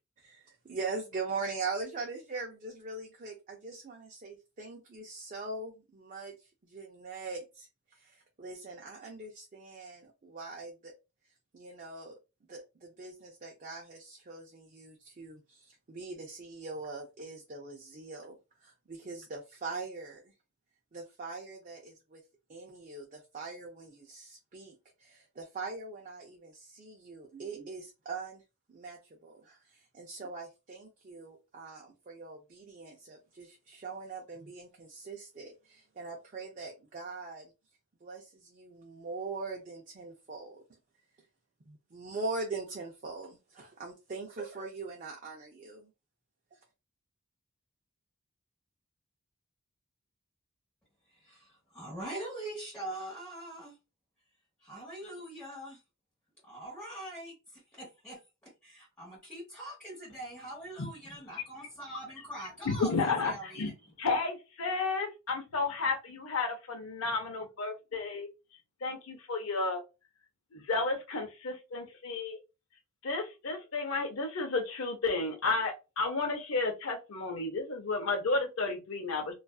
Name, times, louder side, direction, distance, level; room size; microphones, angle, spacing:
voice 1, 0.2-10.9 11.5-12.2 12.5-20.3 20.9-22.2 22.5-28.4 28.7-37.5 38.0-40.6 41.7-45.9, right 3 dB, 40° right, 0.5 m, -42 dB
voice 2, 51.2-53.7 54.6-55.8 56.4-57.3 57.7-58.2 58.6-62.9 63.2-63.7, right 1 dB, 10° left, 1.0 m, -43 dB
voice 3, 62.7-63.7 64.0-68.3 68.8-69.8 70.5-72.4 73.0-79.3, left 3 dB, 85° left, 0.6 m, -32 dB
2.5 x 2.4 x 2.3 m
head